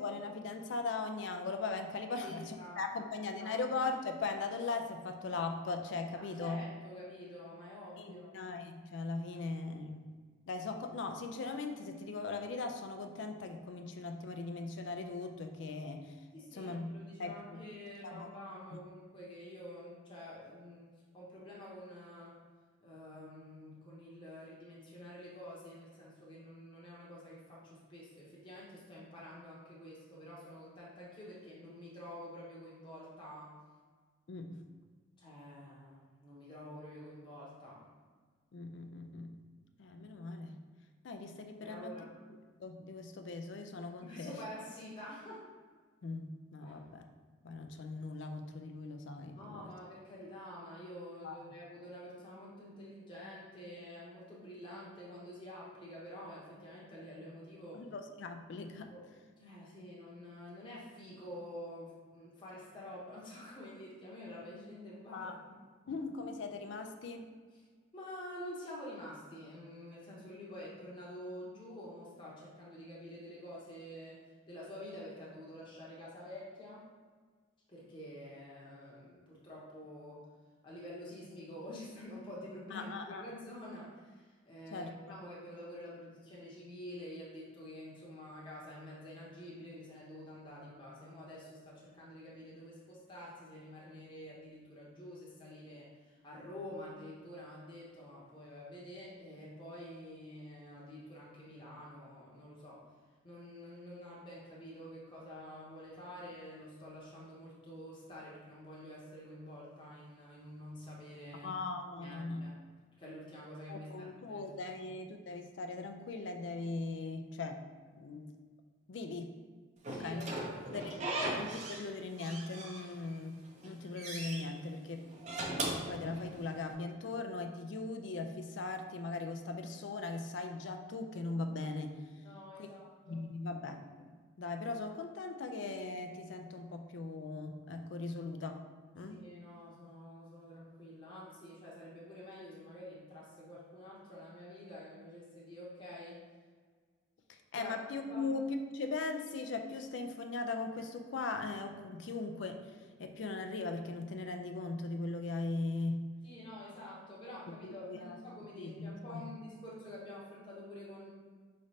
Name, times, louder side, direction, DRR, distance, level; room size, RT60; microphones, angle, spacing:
voice 1, 0.0-6.6 8.0-10.1 10.5-16.1 16.5-17.6 18.0-18.3 34.3-34.6 38.5-39.3 39.8-40.6 41.0-41.9 42.6-44.3 46.0-47.0 47.4-49.7 51.2-51.4 57.7-58.9 65.1-65.4 65.9-67.3 82.7-83.3 84.7-85.2 111.4-112.5 113.7-117.6 117.9-118.3 118.9-119.3 119.9-120.3 120.7-121.0 121.4-125.1 125.9-131.9 132.6-132.7 133.1-138.6 138.9-139.2 147.5-152.6 153.0-156.1 157.5-158.2 158.6-159.3, left 3 dB, 75° left, 6 dB, 0.4 m, -39 dB
voice 2, 2.1-2.8 3.4-3.6 6.2-8.3 16.3-20.9 21.1-22.4 22.8-33.6 35.2-37.8 41.6-42.1 44.0-45.5 46.6-46.8 49.3-57.8 58.9-59.0 59.4-65.6 67.9-76.9 77.7-80.2 80.6-102.8 103.2-111.5 111.9-112.5 113.0-114.8 119.9-120.8 132.2-133.2 139.0-146.2 147.6-147.7 148.1-148.3 156.2-161.1, left 1 dB, 25° left, -6 dB, 0.8 m, -48 dB
Slam / Squeak, 119.8-121.9 122.2-123.2 123.5-124.4 125.1-126.6, right 1 dB, 40° right, 0.6 m, -38 dB
5.0 x 3.2 x 2.7 m, 1.5 s
head